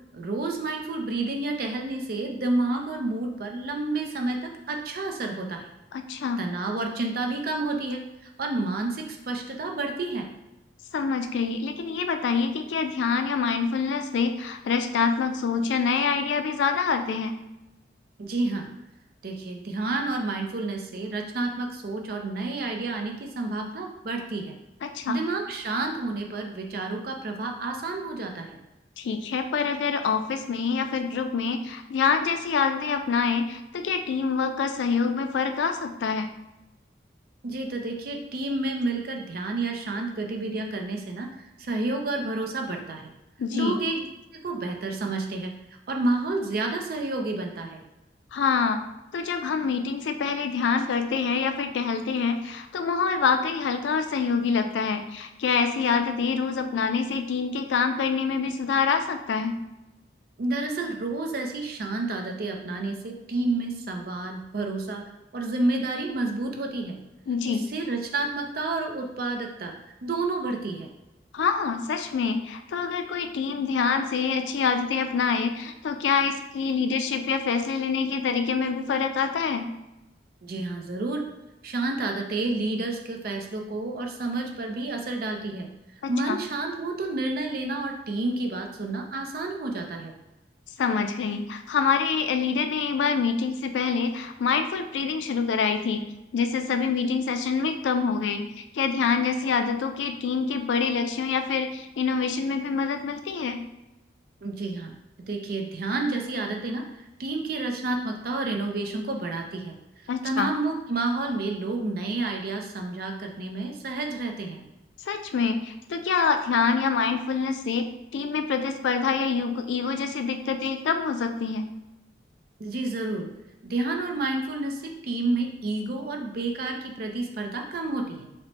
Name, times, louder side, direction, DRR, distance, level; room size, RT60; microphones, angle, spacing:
voice 1, 0.1-5.7 6.4-10.3 18.2-18.7 19.2-24.5 25.1-28.6 37.4-43.1 43.5-44.0 44.3-45.5 45.9-47.8 60.4-65.0 65.3-67.0 67.5-69.7 70.0-70.9 80.4-81.3 81.6-85.7 86.1-90.1 104.4-104.9 105.3-106.8 107.2-109.8 110.2-114.6 122.6-123.3 123.6-128.3, right 2 dB, 55° right, 3 dB, 0.5 m, -30 dB
voice 2, 5.9-6.4 10.9-17.3 24.8-25.2 29.0-36.3 43.4-43.8 48.3-48.8 49.1-59.6 67.3-67.7 71.3-79.7 86.0-86.4 90.8-96.0 96.3-98.5 98.7-103.6 110.1-110.5 115.0-117.8 118.1-121.7, left 5 dB, 85° left, 7 dB, 0.3 m, -26 dB
4.2 x 2.1 x 3.0 m, 0.98 s
head